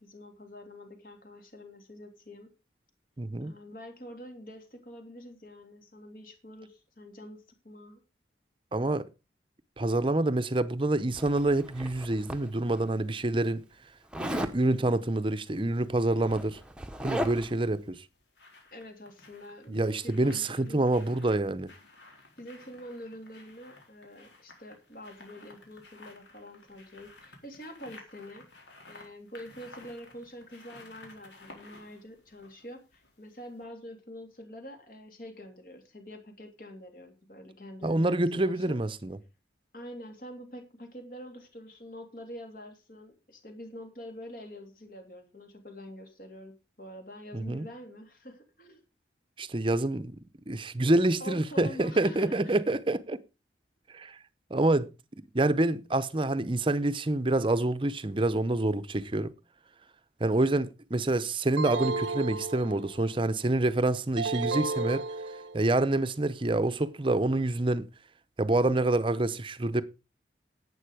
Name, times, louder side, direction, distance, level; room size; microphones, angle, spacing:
voice 1, 0.0-2.5 3.4-8.0 18.7-20.9 22.4-28.4 28.9-38.8 39.7-48.8 51.2-52.6, equal, 50° left, 3.1 m, -46 dB
voice 2, 3.2-3.5 8.7-9.1 9.8-13.6 14.2-16.6 17.0-18.0 19.7-21.7 37.8-39.2 47.3-47.7 49.4-50.2 50.5-53.2 53.9-54.2 54.5-54.9 55.3-59.3 60.2-65.1 65.5-67.9 68.4-69.8, right 2 dB, 30° right, 0.7 m, -27 dB
Zipper (clothing), 11.1-12.8 14.1-14.6 15.7-15.8 16.1-17.6, equal, 5° right, 0.9 m, -36 dB
sound 1, 15.7-16.5 17.7-33.3 33.6-33.7, left 2 dB, 80° left, 4.1 m, -54 dB
sound 2, 61.6-63.1 64.2-65.7, right 3 dB, 90° right, 0.8 m, -33 dB
11.5 x 8.5 x 4.9 m
head